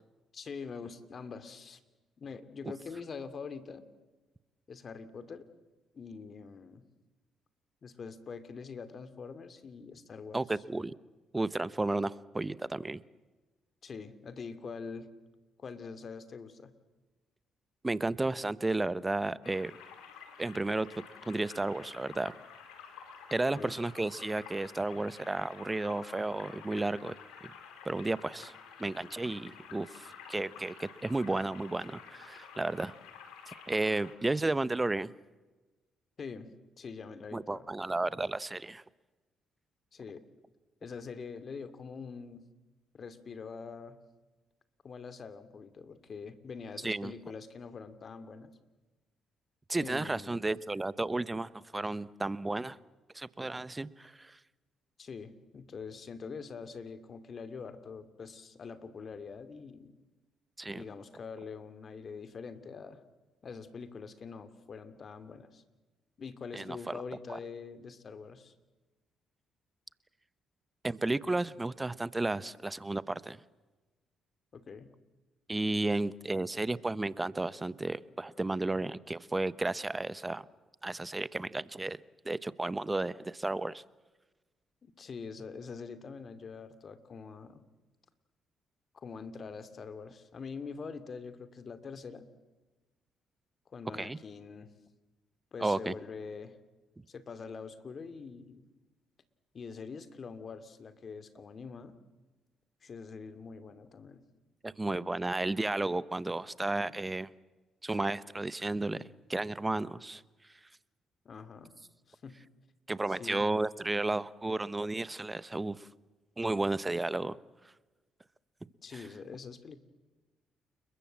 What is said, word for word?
Sí, me gustan ambas. Me- yo creo que mi Uf, saga favorita es Harry Potter y em, después puede que le siga Transformers y Star oh, qué Wars. cool. Uy, Transformer una joyita también. Sí, ¿a ti cuál, cuál de esas sagas te gusta? Me encanta bastante, la verdad. Eh, en primero p- pondría Star Wars, la verdad. Era de las Ok. personas que decía que Star Wars era aburrido, feo y muy largo. y- Pero un día, pues, me enganché y, uff, que, que, que es muy buena, muy buena, la verdad. Eh, ¿ya viste The Mandalorian? Sí, sí, ya me la vi Muy toda. buena, la verdad, la serie. Sí, esa serie le dio como un respiro a, como a la saga un poquito, porque venía de Sí, esas películas que no fueron tan buenas. sí, tienes razón. De Y hecho, las dos últimas no fueron tan buenas, que se podrá decir. sí, entonces siento que esa serie como que le ayudó harto pues, a la popularidad y Sí. digamos que darle un aire diferente a, a esas películas que no fueron tan buenas. ¿Y cuál es Eh, no tu fueron tan favorita buenas. de, de Star Wars? En películas me gusta bastante las, la segunda parte. Ok, Y en, en series, pues me encanta bastante pues, The Mandalorian, que fue gracias a esa, a esa serie que me enganché, de hecho, con el mundo de, de Star Wars. sí, esa, esa serie también ayuda harto a como a como a entrar a Star Wars. A mí mi favorita yo creo que es la tercera, cuando Ok, Anakin pues oh, se ok. vuelve, se pasa al lado oscuro y, y de serie es Clone Wars, la que es como animada. Sí, esa serie es muy buena también. Es muy buena. El diálogo cuando está eh, su maestro diciéndole que eran hermanos, Ajá. que prometió Sí, destruir el lado oscuro, no unírseles. Uf, muy bueno ese diálogo. sí, esa- esas películas.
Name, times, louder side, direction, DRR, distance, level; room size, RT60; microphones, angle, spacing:
voice 1, 0.3-1.8 2.2-3.8 4.7-5.5 5.9-6.8 7.8-10.4 13.8-15.1 15.6-16.7 23.5-23.8 36.2-37.7 39.9-40.2 40.8-42.4 42.9-44.0 44.8-48.5 49.8-50.4 55.0-60.0 60.7-63.0 63.4-65.6 66.2-68.5 74.5-74.9 76.3-76.4 84.8-87.6 88.9-92.3 93.7-94.7 95.5-96.6 97.1-98.6 99.5-102.0 102.8-104.2 111.2-111.7 112.1-112.4 113.1-113.4 118.8-119.8, left 5 dB, 50° left, 12 dB, 2.7 m, -44 dB
voice 2, 10.3-10.9 11.3-13.0 17.8-19.7 20.4-22.3 23.3-27.2 27.4-27.5 27.8-28.5 28.8-32.9 33.5-35.1 37.3-38.8 46.8-47.1 49.7-52.8 53.1-54.4 60.6-60.8 66.5-66.9 67.3-67.4 70.8-73.4 75.5-80.4 80.8-82.0 82.2-83.8 93.9-94.2 95.6-95.9 104.6-107.3 107.8-109.0 109.3-110.2 112.9-115.9 116.4-117.4 118.9-119.0, right 2 dB, 20° right, 17 dB, 1.1 m, -33 dB
sound 1, 19.4-34.2, left 7 dB, 85° left, 4.4 m, -51 dB
29.5 x 22.0 x 7.6 m, 1.2 s
supercardioid pair, 60°, 0 cm